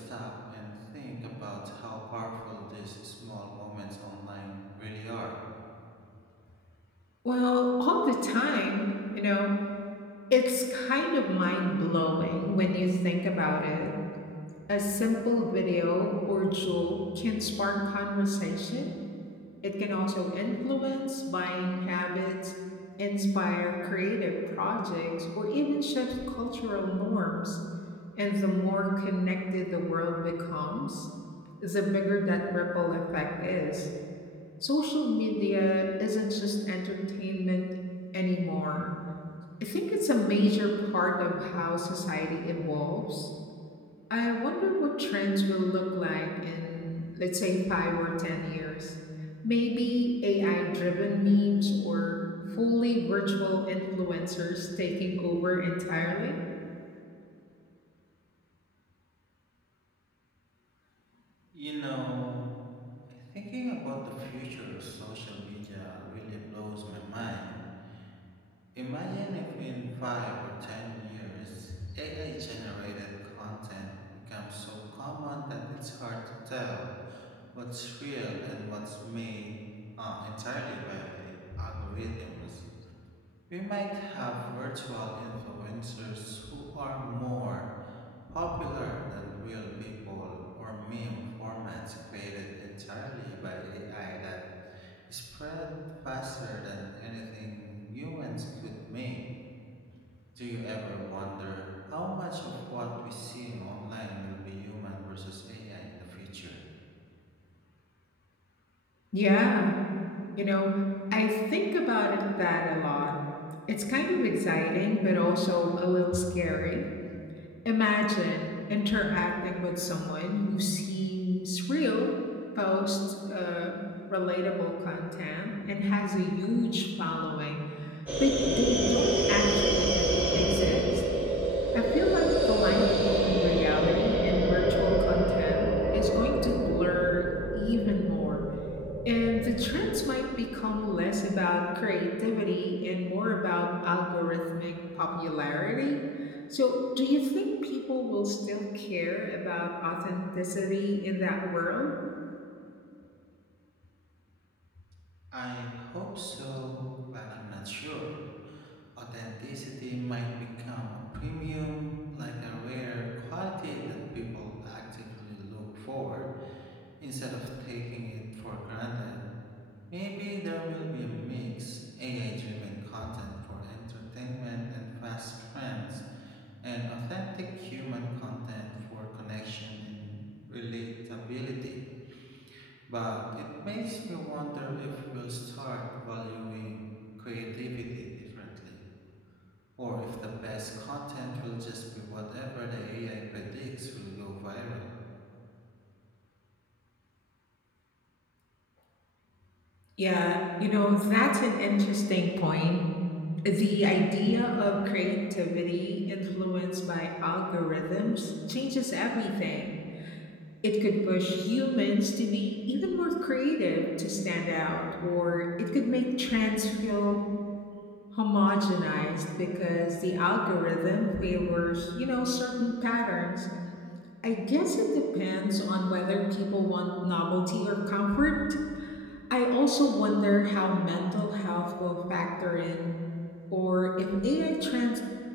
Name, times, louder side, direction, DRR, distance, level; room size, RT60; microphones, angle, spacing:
voice 1, 0.0-5.4 61.5-62.6 63.1-68.2 68.7-73.9 74.3-76.2 76.4-79.6 80.0-82.6 83.5-94.4 94.7-95.8 96.0-99.2 100.4-106.6 155.3-158.2 158.4-169.3 169.9-186.9 187.2-188.8 189.8-194.9 206.3-206.4, right 1 dB, 50° right, -2 dB, 1.3 m, -39 dB
voice 2, 7.2-9.6 10.3-14.0 14.7-18.9 19.6-22.5 23.0-27.6 28.1-31.1 31.6-33.9 34.6-37.6 38.1-38.9 39.6-43.3 44.1-48.9 49.4-52.2 52.5-56.4 109.1-109.8 110.4-110.8 111.1-113.1 113.7-116.9 117.6-122.1 122.5-123.8 124.1-127.9 128.2-131.0 131.7-137.3 137.5-138.4 139.1-151.9 200.0-202.8 203.4-209.7 210.0-210.2 210.6-217.2 218.1-223.5 224.2-228.4 228.8-233.0 233.5-235.0, left 2 dB, 45° left, 2 dB, 0.7 m, -28 dB
sound 1, 128.1-140.8, right 1 dB, 10° right, 2.0 m, -28 dB
11.0 x 8.9 x 2.6 m, 2.6 s
head